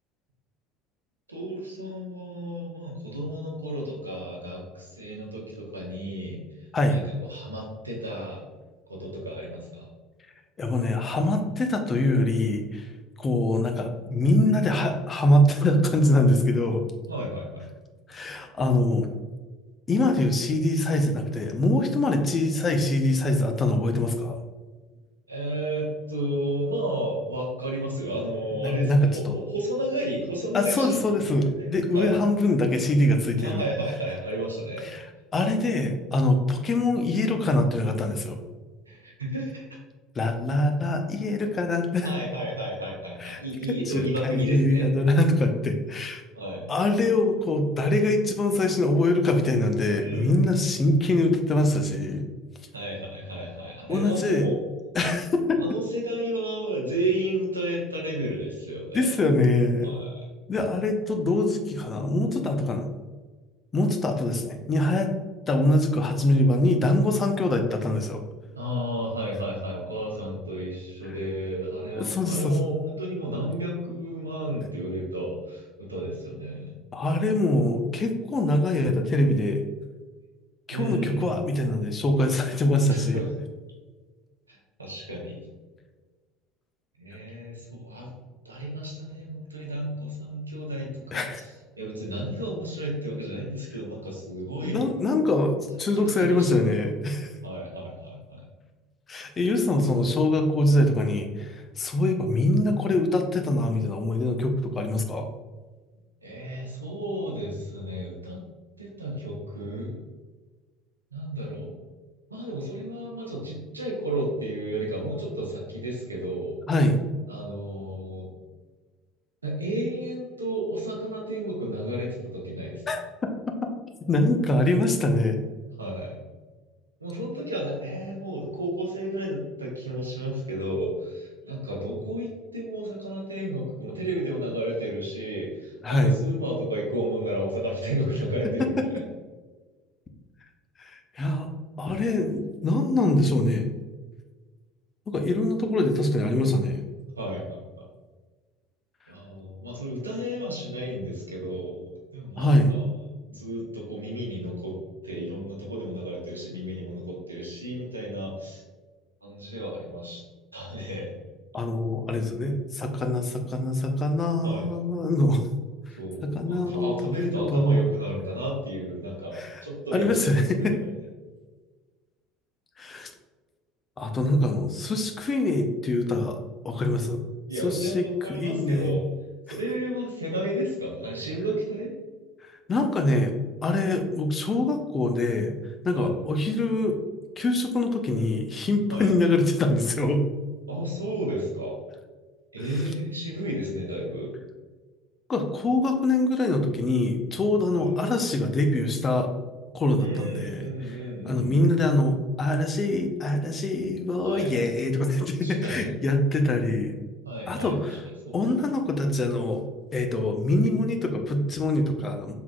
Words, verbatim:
トールさんは、まあ、子供の頃とか、学生の時とかに、はい。なんかこう、ハマってたこととかありますか？いやもうね、ハマってたというより、こう、なんか、みんなでは、ハマってた感じなんですけど、はいはいはい。あの、今でいう シーディー サイズじゃなくて、もう一回り小さい シーディー サイズあったの覚えてますか？えーっと、まあ、わかりますよ。あの、な、あれですよね。ほ、なんかちょっと、細長い、細あ、そうです、そう長い、です。で、上はい。半分だけ シーディー がついてあ、はいる。はいはい、ありましたね。あれで、あの、ポケモンイエローかなっていうのがあったんですよ。ラララ、イエローかなって、はいはいはいはいはい。い、ピカいい、チュウ、タイミミーやだですね。なとかって。はい。あれをこう、誰が一番最初に覚えるかみたいなんで、みんな真剣に歌ってましたし、はいはいはいはい。あれ同じ、はもう、あの世代は全員歌えたレベルですよですよね。ね。はで、あれと同時期かな、もうちょっと後かな、もうちょっと後ですね。に流行った同じくはちミリ版に団子三兄弟ってあったんですよ。い。ああ、はいはいはい。お母さんと一緒で、あれは、そうです、あれそうです。も本当にもう何百万って売れた歌ですよね。あれも結構長い間テレビで、今日の曲うん。はみたいなので紹介されてましたし、確かに。ええ、そう、あ、ありましたね。本当に団子三兄弟とか。いや、別に何が面白いってわけじゃないんですけど、なんかすごな、いなんか中毒性ありましたよテンション。ね。はいはいはいはい。え、ユースさんもその小学校時代とかに、そういえばみんなこれ歌ってたな、みたいな思い出の曲とかありますか？ええ、そうですね。歌ってた曲、なんだろう。まあでもそれは、まあちょっとちっちゃい頃っていうよりかもうちょっと先ですけど、はい。あのー永遠とお魚天国流れてた時ないですか？なんかありましたね。はい。もうその時はね、えー、もう高校生ぐらいだった気もしますけど、なんかどこ行ってもお魚天国、もうテレビでも流れてるし、なんはい。いかスーパーとか行こうもんならお魚天国流れてるみたいな。や、あれ、なんなんでしょうね。なんかいろんなところで確かにありましたね。はいはいはい。いやー、まあそれ歌えはしないんですけど、でもなんかはい。ずーっとこう耳に残って、いろんなとこでも流れてるし、耳にも残ってるし、みたいな感じではありましたね。あの、あれですよね。魚、魚、魚はい。の、そう、あ、魚を食べ食べると頭良ると、くなるんだなっていう、なんかちょっとありましたよ嫌なやつみたね。いで。あとなんかあの、寿司食いねっていう歌、わかります？いや、寿司食わかりますけいね。ど、それは世代ですか？あれ、シブがき隊？なんかね、あれ、僕、小学校で、なんか、お昼、給食の時に頻繁にはい。流れてたんですよ。あ、そうですか。えー、渋いですね、だいぶ。が高学年ぐらいの時に、ちょうどあの、はい。嵐がデビューした頃だったんうんうんで、うんあの、みんなであの、嵐、嵐、おーイはい。エーイとか言ってやってたり、はいあと、はいはい。そうです女の子たちあの、えっと、ミニモニとかプッチモニとか、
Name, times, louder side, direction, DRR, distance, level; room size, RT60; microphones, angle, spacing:
voice 1, 1.3-6.4 6.9-8.4 8.9-9.9 17.1-17.7 25.3-31.0 31.6-31.7 31.9-32.2 33.4-34.9 38.9-39.7 42.0-44.9 46.3-46.7 50.0-50.3 52.7-54.6 55.6-59.2 59.8-60.2 68.5-76.8 80.7-81.5 82.9-83.3 84.5-85.4 87.0-88.1 88.4-94.8 95.9-96.5 97.4-98.4 106.2-108.4 108.8-110.0 111.1-111.7 112.3-116.6 117.3-118.3 119.4-122.8 125.8-126.2 127.0-139.0 147.2-147.6 149.1-152.8 153.3-154.7 155.0-158.6 159.2-160.2 160.5-161.1 164.4-164.7 166.0-170.9 177.5-179.0 179.5-181.9 185.9-186.1 188.9-189.1 190.7-191.8 192.5-194.4 200.0-201.6 204.2-204.5 205.4-205.9 207.2-208.4, right 1 dB, 85° right, -1 dB, 0.8 m, -32 dB
voice 2, 10.6-12.9 13.2-16.8 18.1-19.1 19.9-24.4 28.6-29.4 30.5-33.7 34.8-35.1 35.3-38.4 40.1-42.1 43.2-43.4 43.7-46.2 46.7-52.3 53.9-54.5 54.9-55.6 58.9-59.9 60.5-62.8 63.7-65.1 65.5-68.2 72.0-72.5 76.9-79.6 80.7-83.2 91.1-91.4 94.6-97.3 99.1-105.3 116.7-117.0 122.9-123.3 124.1-125.4 135.8-136.1 140.8-141.5 141.8-143.7 145.1-146.8 152.4-152.7 161.5-165.4 166.2-167.9 169.3-169.6 169.9-170.8 172.8-173.1 174.0-176.4 176.6-177.2 177.6-178.0 178.3-179.0 182.5-183.3 183.6-185.5 185.8-187.0 187.4-190.2 195.3-199.3 199.7-200.6 200.9-201.0 201.3-206.9 207.5-208.0 208.3-209.6 209.9-212.3, left 1 dB, 30° left, 4 dB, 0.6 m, -24 dB
5.9 x 3.7 x 2.3 m, 1.3 s
figure-of-eight pair, 65°, 0 cm